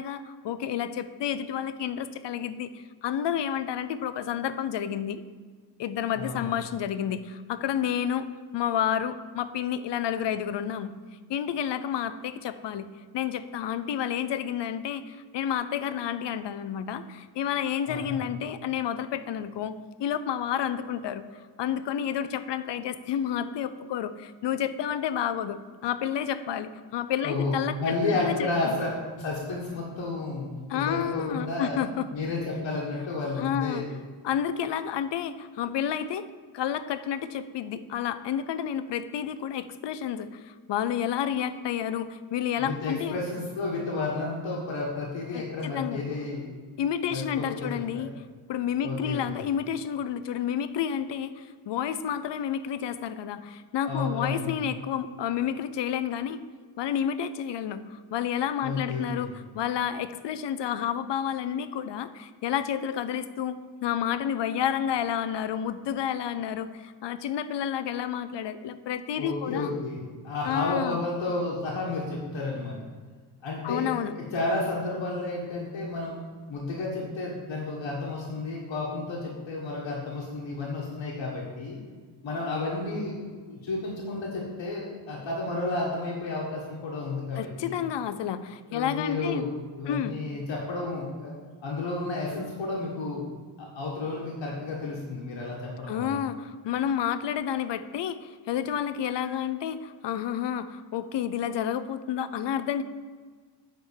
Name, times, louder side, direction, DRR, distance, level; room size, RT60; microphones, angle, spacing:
voice 1, 0.0-5.2 5.8-8.3 8.5-10.9 11.3-12.9 13.1-21.3 21.6-27.8 28.0-28.8 30.7-32.1 33.4-33.8 34.2-36.3 36.5-43.2 45.3-46.0 46.8-48.1 48.5-56.4 56.8-69.7 70.4-71.0 73.6-74.1 87.4-89.5 89.9-90.2 95.9-102.8, left 9 dB, 70° left, 13 dB, 0.6 m, -30 dB
voice 2, 17.9-18.2 27.2-31.8 32.1-33.8 42.6-46.4 47.1-47.7 47.9-48.0 48.8-49.2 53.8-54.5 58.6-59.3 69.2-70.0 70.2-72.8 73.4-73.9 74.1-76.1 76.5-81.8 82.2-83.1 83.4-87.8 88.7-89.5 89.8-91.3 91.6-93.3 93.6-96.2, left 3 dB, 90° left, -3 dB, 1.5 m, -31 dB
9.7 x 3.8 x 7.1 m, 1.5 s
wide cardioid pair, 150°, 44 cm